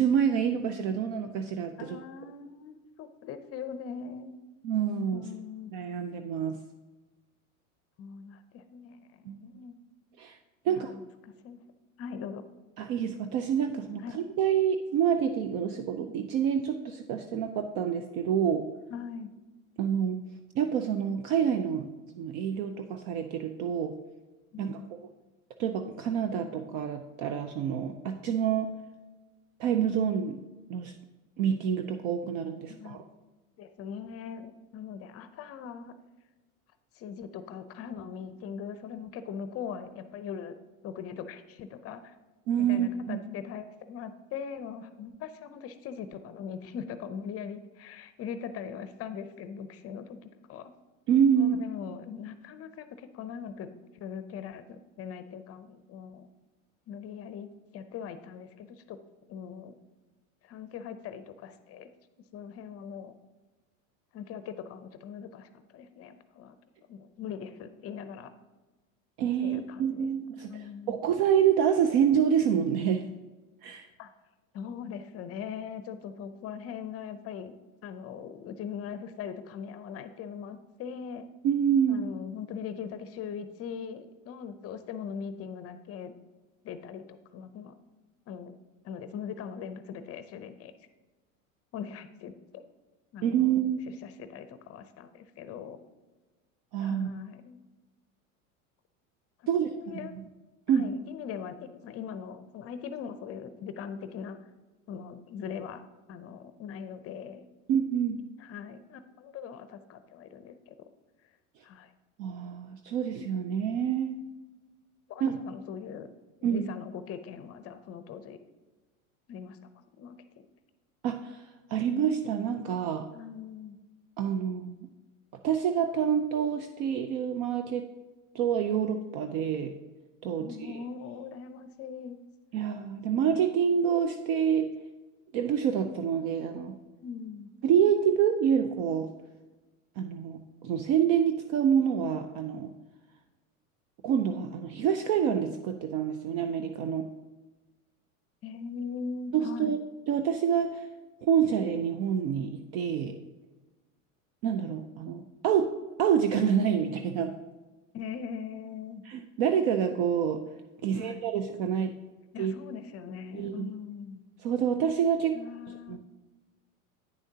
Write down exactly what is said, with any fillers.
シューマイがいいのかしら、どうなのかしらってちょっと、ああ、そうですよね。ううん、ん、悩んでます。そうなんですね。いや、なんか、難しいです。はい、どうぞ。あ、いいですか。私なんかそのはい。海外マーケティングの仕事っていちねんちょっとしかしてなかったんですけど、はい。あの、やっぱその海外のその営業とかされてると、なんかうん。こう、例えばカナダとかだったら、その、あっちのタイムゾーンのミーティングとか多くなるんですか？そうですね。なので、朝はちじとかからのミーティング、それも結構向こうはやっぱり夜ろくじとかしちじとかうみたいな形ん。で対応してもらって、まあ、昔は本当しちじとかのミーティングとかを無理やり入れてたりはしたんですけど、独身の時とかは。うん。もうでも、なかなかやっぱ結構長く続けられないっていうか、もう無理やりやってはいたんですけど、ちょっと、うん、産休入ったりとかして、ちょっとその辺はもう、産休明けとかもちょっと難しかったですね。やっぱその後もう無理ですって言いながらっえー、ていう感じでした。うおん。子さんいると朝戦場ですもんね。あ、そうですね。ちょっとそこら辺がやっぱり、あの、自分のライフスタイルと噛み合わないっていうのもあって、うん。あの、本当にできるだけ週いちのどうしてものミーティングだけ出たりとか、まあ、まあ、あの、なのでその時間は全部すべて終電にお願いって言って、あうの、出ん。社してたりとかはしたんですけど、はあい。あ、そうですかね。そういう、はい、うん。意味では、いまあ、今のその アイティー 部門もそういう時間的なそのズレはあのないので、うん。はい、あその部分は助かってはいるんですけど、はい。ああ、そうですよね。アンジな、さんもそういう時差うん。のご経験は、じゃあその当時ありましたか、マーケティング的あ、ありました。なんか、な。うん。あの、私が担当しているマーケットはヨーロッパで、当時。おー、羨ましい。いやーで、マーケティングをしてで部署だったので、あの、うん。クリエイティブ、いわゆるこう、あの、その宣伝に使うものは、あの、今度はあの東海岸で作ってたんですよね、アメリカの。えー、そうすはい。ると、で、私が本社で日本にいて、なんだろう、あの、会う、会う時間がないみたいな。えー、誰かがこう、犠牲はい。になるしかないっていや、いうそうですよね。う時に、ん。そうで、私が結構、その、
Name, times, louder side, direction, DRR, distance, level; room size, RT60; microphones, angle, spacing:
voice 1, 0.0-2.0 4.6-5.2 5.7-6.6 9.3-9.5 10.2-10.4 10.6-10.9 12.8-18.6 19.8-20.2 20.6-21.9 22.1-23.9 24.6-24.8 25.6-28.7 29.6-30.4 30.7-30.9 31.4-33.0 42.5-43.2 51.1-51.6 69.2-70.5 70.9-73.0 73.6-73.9 81.4-82.0 93.2-94.0 96.7-97.1 99.5-100.2 100.7-100.8 107.7-108.2 112.2-114.2 115.2-115.4 116.4-116.6 121.0-121.4 121.7-123.1 124.2-124.9 125.4-127.9 128.3-129.7 130.2-130.5 132.5-134.7 135.3-136.7 137.6-139.1 140.0-142.7 144.0-147.1 149.3-149.8 150.1-150.9 151.2-153.2 154.4-155.7 156.0-157.3 159.1-160.4 160.8-161.9 162.4-162.5 163.3-163.7 164.4-165.4 165.9-166.0, right 8 dB, 55° right, 7 dB, 0.6 m, -27 dB
voice 2, 1.8-4.4 5.1-5.7 8.0-9.8 10.7-11.6 12.0-12.4 14.0-14.2 18.9-19.3 24.5-24.9 32.7-33.0 33.6-36.0 36.9-40.5 40.8-42.1 42.6-50.7 51.4-53.7 54.0-56.3 56.9-57.5 57.7-59.0 59.3-59.7 60.4-61.9 62.3-63.1 64.1-66.6 66.9-68.3 69.4-71.0 74.0-74.1 74.5-77.5 77.8-81.3 81.9-86.1 86.6-87.7 88.3-88.5 88.8-90.7 91.7-92.3 93.1-93.5 94.0-95.8 96.8-97.6 99.4-100.2 100.7-104.4 104.9-105.8 106.1-107.5 108.4-110.9 111.6-111.9 115.1-116.1 116.4-118.4 119.3-119.6 120.0-120.5 123.1-123.8 130.4-132.2 137.0-137.5 148.4-149.8 157.9-159.0 160.8-161.2 162.3-164.2 165.3-166.0, left 7 dB, 35° left, 11 dB, 0.6 m, -41 dB
9.4 x 7.0 x 2.8 m, 1.2 s
supercardioid pair, 110°, 41 cm